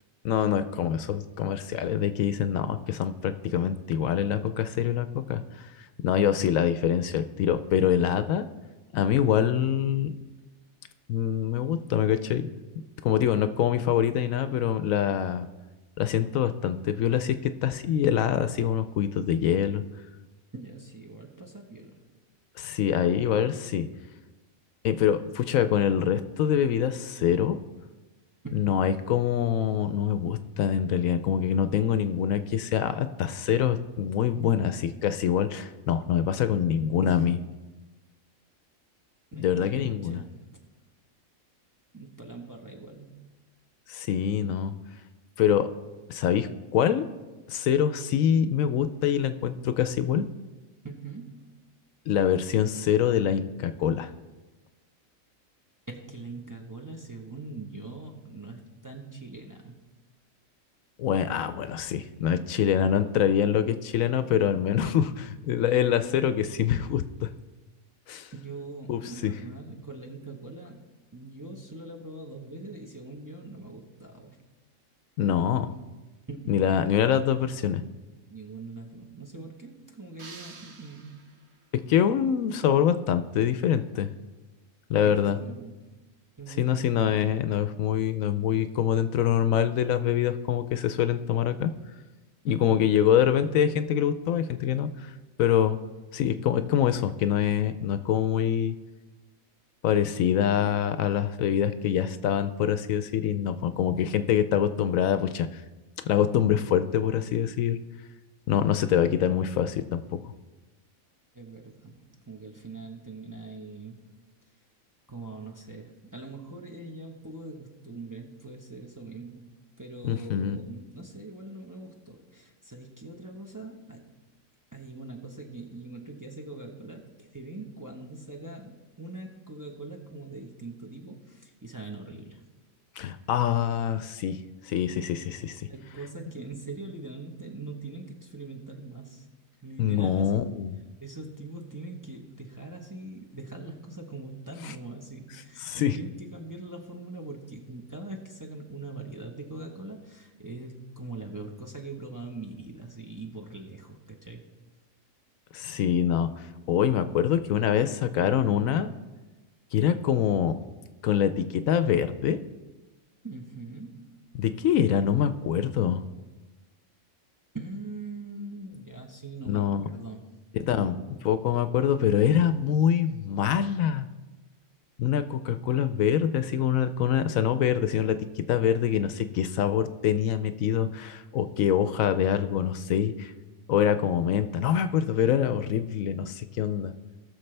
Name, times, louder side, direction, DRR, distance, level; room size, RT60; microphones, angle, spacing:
voice 1, 0.2-5.7 6.0-8.5 8.9-10.1 11.1-12.5 13.0-15.5 16.0-19.8 22.6-23.9 24.8-27.6 28.5-37.3 39.4-40.2 43.9-44.7 45.4-45.7 46.1-47.0 47.5-50.3 52.1-54.1 61.0-67.3 68.1-68.3 68.9-69.3 75.2-75.7 76.5-77.8 81.9-84.1 84.9-85.3 86.6-91.7 92.4-95.1 95.4-95.8 96.1-98.7 99.8-105.6 106.0-107.8 108.5-110.2 120.0-120.6 133.0-134.4 134.7-135.7 139.8-140.7 145.6-146.0 155.5-156.3 156.7-158.9 159.7-160.6 161.0-162.4 164.3-166.0 169.5-169.9 170.7-170.9 171.2-174.1 175.0-183.3 183.7-186.9, left 9 dB, 75° left, 11 dB, 0.9 m, -25 dB
voice 2, 20.5-22.1 28.4-29.0 37.0-37.4 39.3-40.7 41.9-43.3 50.8-51.6 55.9-59.8 68.3-74.4 76.3-76.8 78.3-81.2 85.0-86.0 86.4-87.4 92.5-92.7 108.6-108.8 111.3-114.1 115.1-119.5 119.8-124.1 124.7-132.4 135.7-139.3 139.6-140.3 141.0-154.4 163.2-164.2 167.5-170.2 170.7-171.1, right 3 dB, 15° right, 0 dB, 0.9 m, -42 dB
sound 1, 80.2-81.7, right 4 dB, 55° right, 1.1 m, -48 dB
19.0 x 6.5 x 3.3 m, 1.2 s
omnidirectional pair, 1.4 m